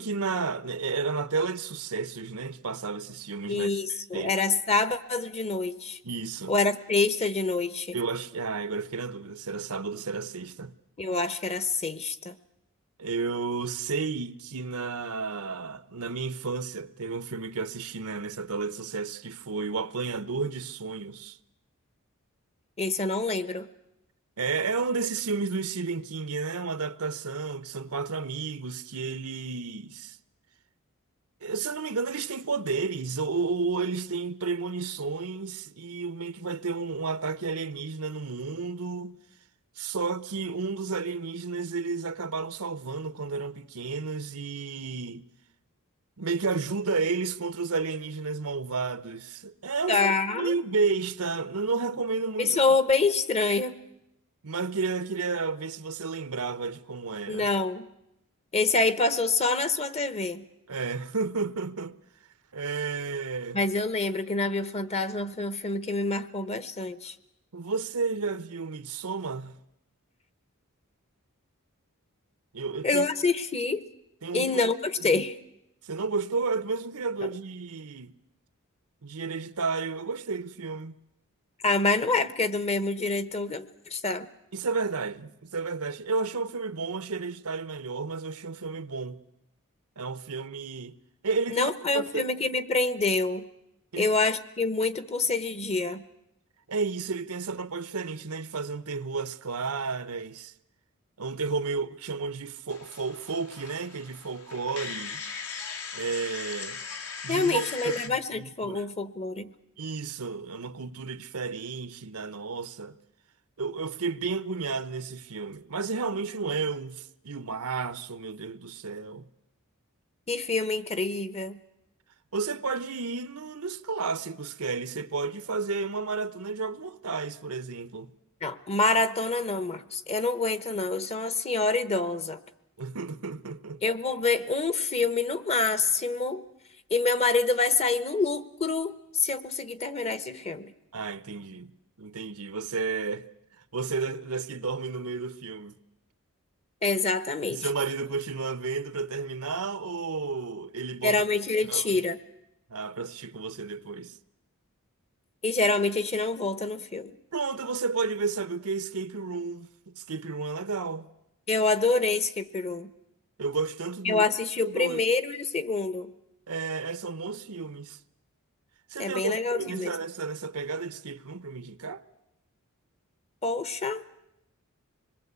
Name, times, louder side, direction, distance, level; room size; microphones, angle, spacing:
voice 1, 0.0-3.8 4.1-4.3 6.0-6.5 7.9-10.7 13.0-21.4 24.4-30.2 31.4-39.2 39.8-45.2 46.2-52.8 54.4-57.5 60.7-62.0 62.5-63.6 67.5-69.6 72.5-73.1 74.2-74.7 75.0-75.2 75.8-78.1 79.0-80.9 84.5-89.2 90.0-90.9 91.2-92.3 93.9-94.2 96.7-100.5 101.2-105.2 105.9-106.8 107.2-108.9 109.8-112.9 113.6-119.3 122.3-128.1 132.8-133.8 140.9-143.3 143.7-145.8 147.5-151.2 151.6-152.0 152.7-154.1 157.3-161.1 163.4-164.3 164.6-165.0 166.5-168.0 168.9-172.0, right 4 dB, 85° right, 0.9 m, -32 dB
voice 2, 3.5-6.0 6.5-8.0 11.0-12.3 22.8-23.7 49.9-50.5 52.4-53.8 57.3-57.9 58.5-60.5 63.5-67.1 72.8-73.8 74.3-75.4 77.2-77.3 81.6-84.3 91.5-93.5 94.0-96.0 107.3-109.5 120.3-121.6 128.4-132.4 133.8-136.4 136.9-140.7 146.8-147.6 151.0-152.2 155.4-157.2 161.5-162.9 164.0-166.1 169.0-169.9 173.4-174.0, left 3 dB, 30° left, 1.0 m, -26 dB
sound 1, 102.7-108.1, left 6 dB, 65° left, 1.9 m, -39 dB
26.0 x 20.5 x 8.2 m
head